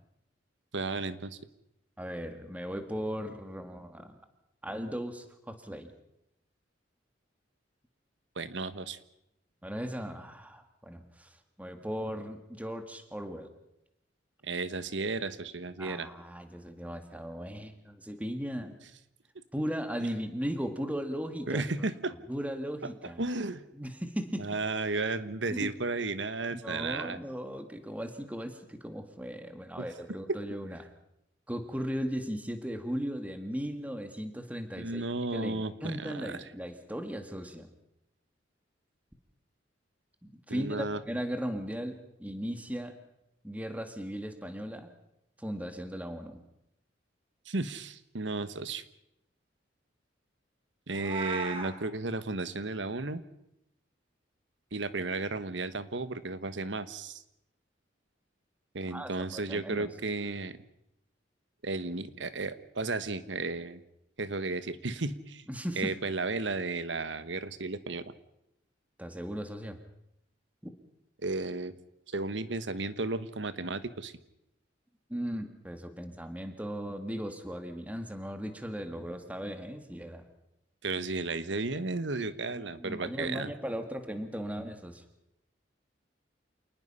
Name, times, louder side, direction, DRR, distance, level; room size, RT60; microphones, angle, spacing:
voice 1, 0.7-1.4 8.4-9.0 14.4-16.1 20.0-20.1 21.5-22.1 23.2-23.6 24.4-27.2 29.8-29.9 30.3-30.4 34.8-36.4 40.5-41.0 47.5-48.8 50.9-53.2 54.7-57.2 58.7-60.6 61.6-63.8 64.2-65.4 65.8-68.0 71.2-71.7 72.1-74.1 80.8-83.5, right 3 dB, 75° right, 14 dB, 1.3 m, -34 dB
voice 2, 2.0-4.2 4.6-5.9 9.6-13.5 15.8-18.8 19.5-21.6 22.3-23.2 23.7-24.6 25.5-25.7 26.5-30.8 31.5-35.1 35.3-37.7 40.2-43.0 43.4-44.9 45.4-46.4 51.1-51.2 58.9-59.9 65.5-66.0 69.0-69.8 70.6-70.7 75.1-80.3 82.5-85.0, equal, 10° right, 7 dB, 1.9 m, -37 dB
Meow, 50.9-51.7, right 3 dB, 30° right, 3.3 m, -36 dB
27.5 x 19.5 x 5.7 m, 0.83 s
head